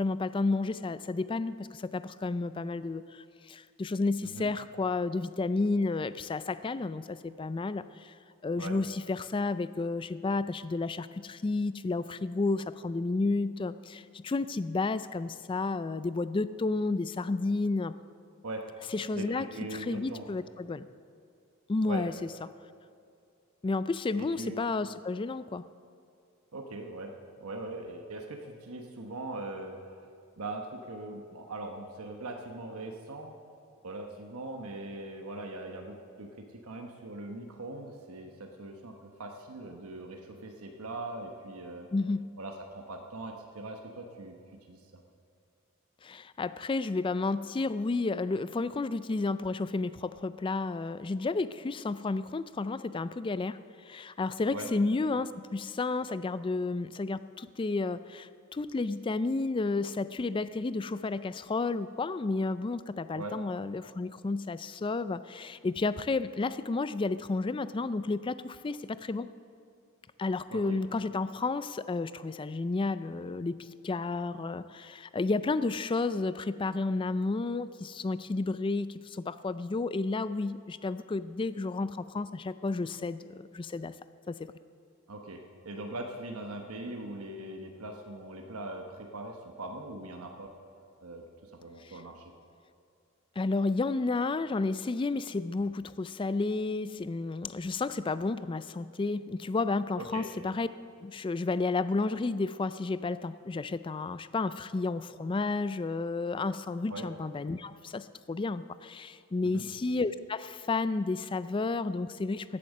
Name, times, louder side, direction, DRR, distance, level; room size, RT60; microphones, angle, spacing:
voice 1, 0.0-8.1 8.4-17.9 18.9-20.9 21.7-22.1 23.6-25.6 41.9-42.2 46.0-69.3 70.2-83.9 84.3-84.5 91.8-91.9 93.4-100.7 101.0-112.6, left 3 dB, 25° left, 14 dB, 0.3 m, -31 dB
voice 2, 4.2-4.5 8.6-8.8 18.4-18.6 19.1-20.3 21.9-22.1 24.2-24.6 26.5-27.1 27.4-30.0 30.4-33.3 33.8-41.9 42.4-44.4 44.7-44.8 54.5-54.7 63.1-63.4 70.5-70.8 85.1-90.5 91.0-92.3 100.0-100.3 106.9-107.1 109.4-109.6, right 2 dB, 80° right, 3 dB, 1.1 m, -41 dB
15.0 x 8.7 x 6.5 m, 2.4 s
head